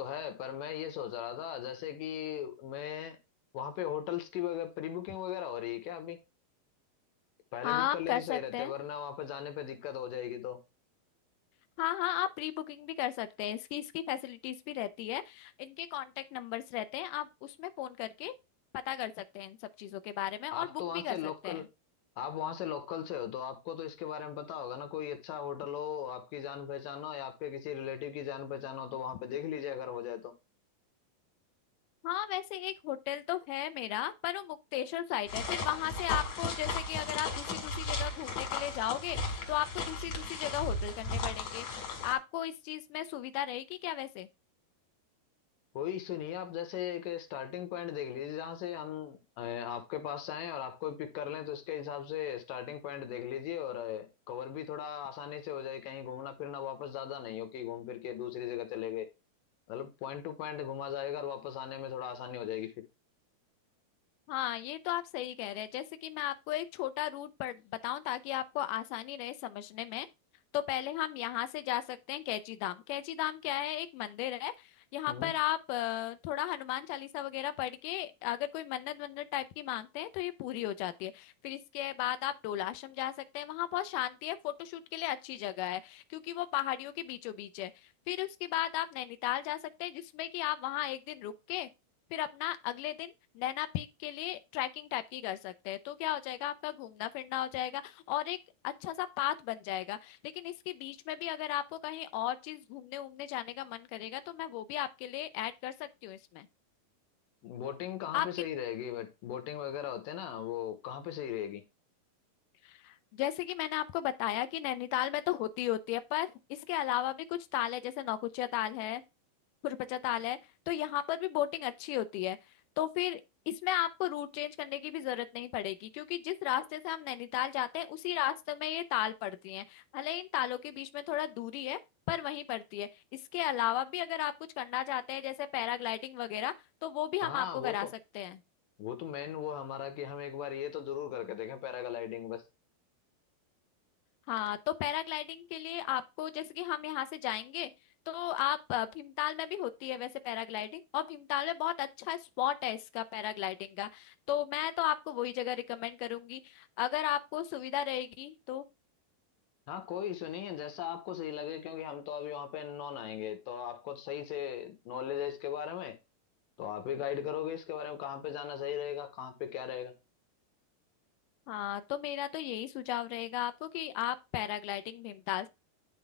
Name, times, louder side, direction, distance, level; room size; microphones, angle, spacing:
voice 1, 0.0-3.2 3.5-6.2 7.5-10.6 20.5-21.7 22.2-30.3 45.7-59.1 59.7-62.8 75.1-75.3 107.4-111.6 137.2-137.9 138.8-142.4 159.7-166.0 166.6-169.9, left 10 dB, 70° left, 2.4 m, -38 dB
voice 2, 7.6-8.7 11.8-18.3 18.9-21.2 21.4-21.7 32.0-41.7 42.0-44.3 64.3-70.1 70.5-74.5 74.9-87.7 88.1-91.7 92.1-98.4 98.6-106.5 108.1-108.3 112.7-119.0 119.6-120.4 120.7-122.4 122.8-123.2 123.5-131.8 132.1-132.9 133.3-136.5 136.8-137.9 138.2-138.4 144.3-147.7 148.1-158.7 171.5-175.5, left 13 dB, 85° left, 1.8 m, -35 dB
sound 1, 35.3-42.1, left 3 dB, 55° left, 2.8 m, -36 dB
10.5 x 3.9 x 3.5 m
omnidirectional pair, 4.5 m